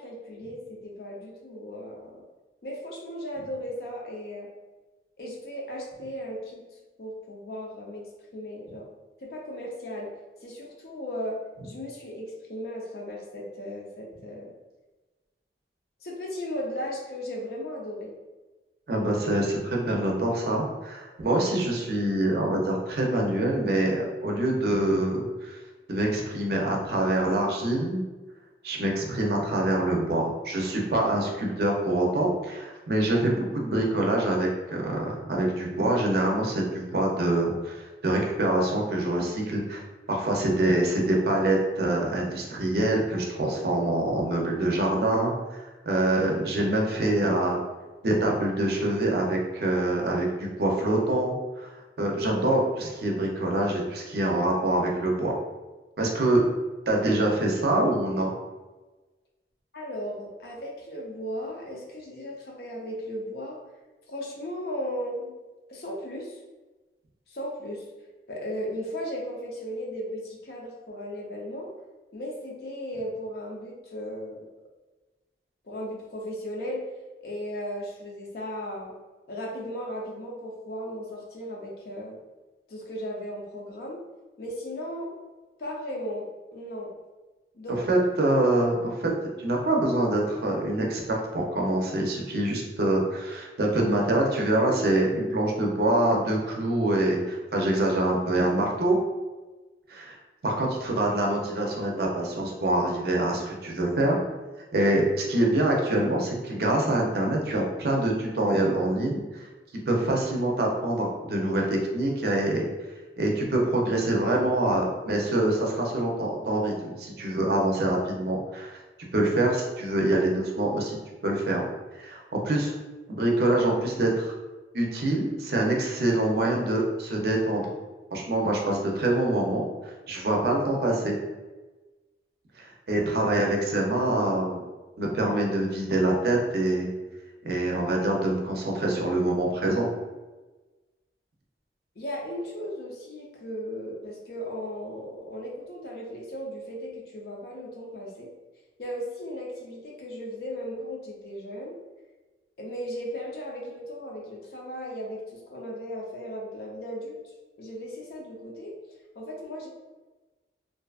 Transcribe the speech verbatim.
calculé, c'était pas du tout. euh, Mais franchement, j'ai adoré ça et, euh, et je vais acheter un kit pour pouvoir euh, m'exprimer. Genre, c'est pas commercial, c'est surtout, euh, je me suis exprimée à travers cette, euh, cette, euh, ce petit modelage que j'ai vraiment adoré. Ah bah, c'est c'est très bien, j'adore ça. Moi aussi, je suis, on va dire, très manuel, mais au lieu de de m'exprimer à travers l'argile, je m'exprime à travers le bois. Je suis pas un sculpteur pour autant, mais je fais beaucoup de bricolage avec, heu, avec du bois. Généralement, c'est du bois de de récupération que je recycle. Parfois, c'est des c'est des palettes, heu, industrielles que je transforme en en meubles de jardin. Heu, j'ai même fait, heu, des tables de chevet avec, heu, avec du bois flottant. Heu, j'adore tout ce qui est bricolage et tout ce qui est en rapport avec le bois. Est-ce que tu as déjà fait ça ou non? Alors, avec le bois, est-ce que j'ai déjà travaillé avec le bois? Franchement, sans plus. Sans plus. Euh, une fois, j'ai confectionné des petits cadres pour un événement, mais c'était pour un but, euh, pour un but professionnel. Et euh, je faisais ça rapidement, rapidement pour pouvoir m'en sortir avec euh, tout ce que j'avais en programme. Mais sinon, pas vraiment. Non. En Donc, fait, heu, en fait, tu n'as pas besoin d'être, heu, une experte pour commencer. Il suffit juste, heu, d'un peu de matériel. Tu verras, c'est une planche de bois, deux clous et enfin, j'exagère un peu et un marteau. Par contre, il te faudra de la motivation et de la patience pour arriver à ce que tu veux faire. Et ce qui est bien actuellement, c'est que grâce à internet, tu as plein de tutoriels en ligne qui peuvent facilement t'apprendre de nouvelles techniques et et tu peux progresser vraiment, heu, mais ce ça sera selon ton ton rythme. Si tu veux avancer rapidement, tu peux le faire. Si tu veux y aller doucement aussi, tu peux le faire. En plus, bricolage, en plus d'être utile, c'est un excellent moyen de se détendre. Franchement, moi, je passe de très bons moments. Je vois pas le temps passer et travailler avec ses mains, heu, me permet de vider la tête et et on va dire de me concentrer sur le moment présent. il y a une chose aussi que, parce que en, en écoutant ta réflexion du fait est que tu vois pas le temps passer, il y a aussi une activité que je faisais même quand j'étais jeune, mais j'ai perdu avec le temps, avec le travail, avec tout ce qu'on avait à faire avec la vie adulte. J'ai laissé ça de côté. En fait, moi,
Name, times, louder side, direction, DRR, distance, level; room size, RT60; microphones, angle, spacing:
voice 1, 0.0-2.2 2.6-4.5 5.2-6.6 7.0-8.9 9.2-10.1 10.4-11.4 11.6-14.5 16.0-18.1 59.7-63.6 64.1-65.3 65.7-66.4 67.3-67.9 68.3-71.7 72.1-74.5 75.6-76.8 77.2-79.0 79.3-82.2 82.7-84.0 84.4-85.1 85.6-86.9 87.5-88.0 142.0-148.3 148.8-151.8 152.6-158.7 159.2-159.7, equal, 60° left, -2 dB, 0.5 m, -36 dB
voice 2, 18.9-25.6 25.9-28.0 28.6-39.8 40.1-47.6 48.0-55.3 56.0-56.4 56.9-58.3 87.9-89.1 89.4-99.0 99.9-100.1 100.4-104.2 104.7-109.5 109.9-112.7 113.2-118.8 119.1-121.0 121.2-121.6 121.9-122.7 123.1-124.3 124.7-127.7 128.1-131.2 132.6-134.6 135.0-136.9 137.4-139.9, right 1 dB, 60° right, 0 dB, 0.5 m, -25 dB
2.5 x 2.3 x 2.3 m, 1.2 s
head